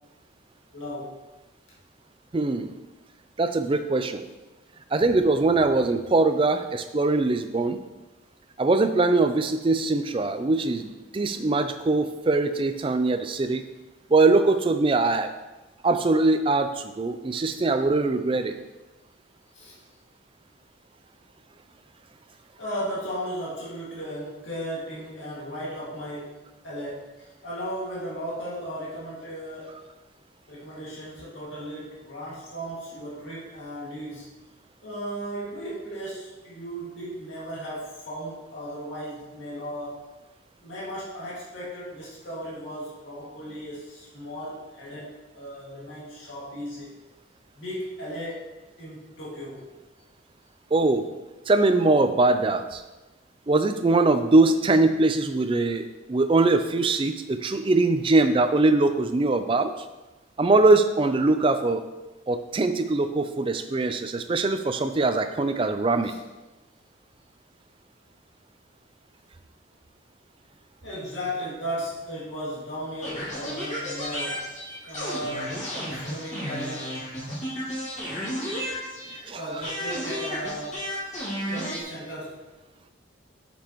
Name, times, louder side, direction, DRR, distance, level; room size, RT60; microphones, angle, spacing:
voice 1, 0.7-1.2 5.0-5.1 19.5-19.8 22.6-29.8 30.5-34.3 34.8-40.0 40.6-46.9 47.5-48.5 48.8-49.6 66.0-66.2 70.8-74.6 74.9-77.9 79.3-80.9 81.5-82.5, equal, 70° left, -7 dB, 2.2 m, -36 dB
voice 2, 2.3-2.7 3.4-4.2 4.9-7.8 8.6-13.6 14.1-15.3 15.8-18.6 50.7-51.0 51.5-52.8 53.5-59.7 60.4-61.8 62.3-66.1 79.3-79.4, right 3 dB, 25° right, 9 dB, 0.4 m, -22 dB
sound 1, 73.0-79.3 79.6-81.8, equal, 35° left, 2.5 m, -33 dB
7.4 x 6.9 x 3.0 m, 1.1 s
head